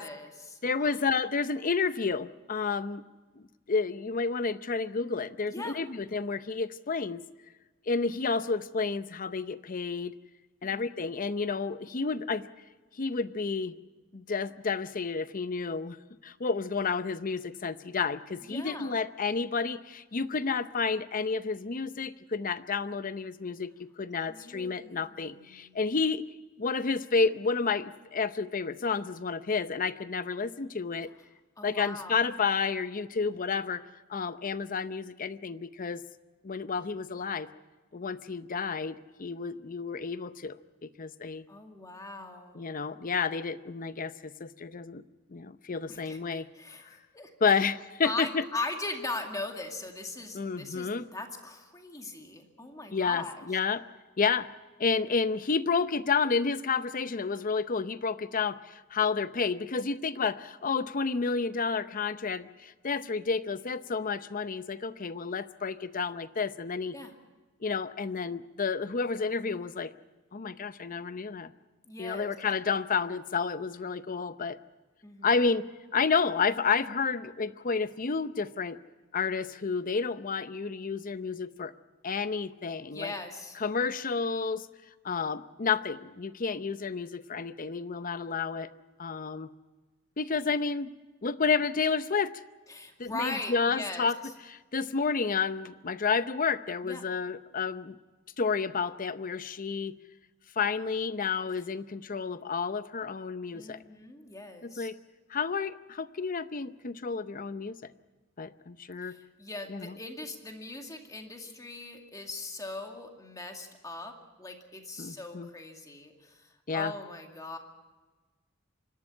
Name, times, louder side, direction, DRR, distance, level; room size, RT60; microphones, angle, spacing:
voice 1, 0.0-1.0 5.5-5.8 10.6-10.9 18.4-19.0 24.3-25.8 31.6-32.2 41.5-42.6 45.9-47.6 48.0-53.6 66.9-67.1 71.9-72.3 75.0-75.3 82.9-83.6 92.7-94.1 96.8-97.1 103.5-104.9 109.0-114.1 114.4-117.6, left 2 dB, 15° left, 3 dB, 2.3 m, -40 dB
voice 2, 0.6-3.0 3.4-7.2 7.9-10.1 10.6-12.5 13.0-13.7 14.1-16.0 16.2-26.2 26.6-31.1 31.6-33.8 34.1-36.0 36.4-37.5 37.9-40.6 40.8-41.4 42.5-45.0 45.3-46.5 47.4-48.4 50.3-51.1 52.9-53.8 54.2-54.5 54.8-67.0 67.6-69.9 70.3-71.5 72.0-74.6 75.2-78.8 79.1-81.7 82.0-83.1 83.6-84.7 85.0-88.7 89.0-89.5 90.2-90.9 91.2-92.3 93.0-98.0 98.4-99.9 100.6-103.8 104.6-105.0 105.3-107.8 108.4-109.2 109.7-110.0 115.0-115.5 116.7-116.9, left 5 dB, 45° left, 14 dB, 0.7 m, -30 dB
25.5 x 12.5 x 9.8 m, 1.2 s
head